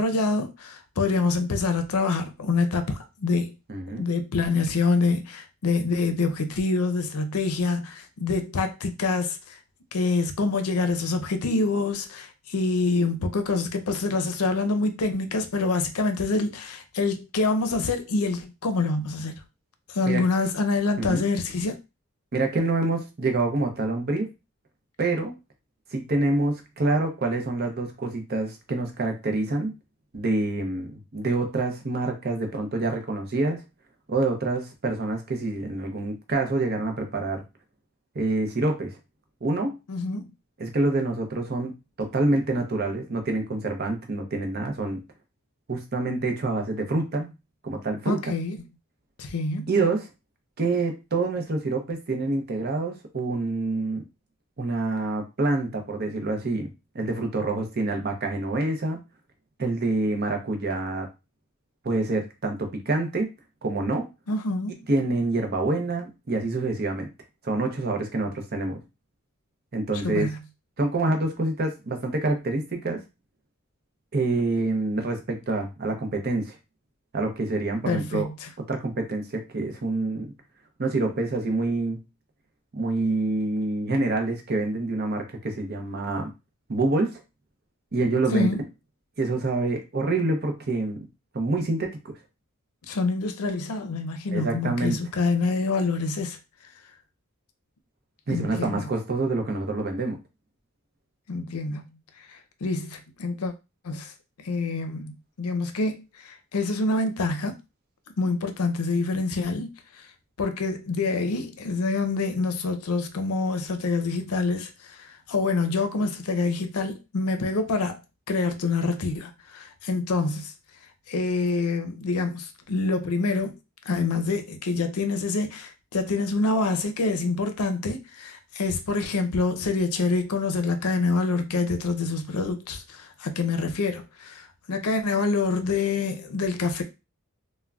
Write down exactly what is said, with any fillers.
podríamos empezar a trabajar una etapa de, uh-huh. de planeación, de, de, de, de objetivos, de estrategia, de tácticas, que es cómo llegar a esos objetivos y un poco de cosas que pues las estoy hablando muy técnicas, pero básicamente es el, el qué vamos a hacer y el cómo lo vamos a hacer. ¿Alguna vez han adelantado uh-huh. ese ejercicio? Mira que no hemos llegado como tal a un brief, pero sí tenemos claro cuáles son las dos cositas que nos caracterizan de, de otras marcas de pronto ya reconocidas o de otras personas que si en algún caso llegaron a preparar eh, siropes. Uno, uh-huh. es que los de nosotros son totalmente naturales, no tienen conservantes, no tienen nada, son justamente hechos a base de fruta, como tal fruta. Ok, sí. Y dos, que todos nuestros siropes tienen integrados un, una planta, por decirlo así. El de frutos rojos tiene albahaca genovesa, el de maracuyá puede ser tanto picante como no, uh-huh. y tienen hierbabuena y así sucesivamente. Son ocho sabores que nosotros tenemos. Entonces, Super. son como esas dos cositas bastante características eh, respecto a, a la competencia. A lo que serían, por Perfecto. ejemplo, otra competencia que es un, unos siropes así muy, muy generales que venden de una marca que se llama Bubbles y ellos los sí. venden y eso sabe horrible porque son muy sintéticos. Son industrializados, me imagino. Exactamente. Como que su cadena de valor es esa. Y son hasta más costosos de lo que nosotros los vendemos. Entiendo. Listo. Entonces, eh, digamos que esa es una ventaja muy importante, ese diferencial, porque de ahí es de donde nosotros como estrategas digitales, o bueno, yo como estratega digital, me pego para crear tu narrativa. Entonces, eh, digamos, lo primero, además de que ya tienes ese, ya tienes una base que es importante, es, por ejemplo, sería chévere conocer la cadena de valor que hay detrás de esos productos. ¿A qué me refiero? Una cadena de valor de, del café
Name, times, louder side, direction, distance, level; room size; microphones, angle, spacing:
voice 1, 0.0-3.5 3.9-9.6 9.9-19.4 19.9-21.8 39.9-40.3 48.1-48.6 49.2-49.7 64.3-64.8 70.0-70.3 77.9-78.5 88.3-88.6 92.9-96.4 98.3-98.9 101.3-101.8 102.3-103.5 103.8-104.1 104.4-107.5 108.2-109.7 110.0-110.1 110.4-118.0 118.3-120.5 121.1-123.6 123.9-136.8, left 3 dB, 85° left, 0.5 m, -26 dB
voice 2, 3.7-4.0 20.1-20.2 21.0-21.2 22.3-24.3 25.0-25.3 25.9-29.7 30.1-33.6 34.1-37.4 38.1-39.0 39.4-39.7 40.6-41.7 42.0-45.0 45.7-47.3 47.6-48.3 49.7-50.1 50.6-54.0 54.6-59.0 59.6-61.1 61.8-63.3 63.6-64.1 64.9-67.1 67.4-68.8 69.7-70.3 70.8-73.0 74.1-76.6 77.1-78.3 78.7-80.3 80.8-82.0 82.7-86.3 86.7-87.2 87.9-88.5 89.2-91.0 91.3-92.2 94.3-95.0 98.3-100.2, right 2 dB, 45° right, 0.6 m, -26 dB
3.5 x 2.1 x 2.3 m
head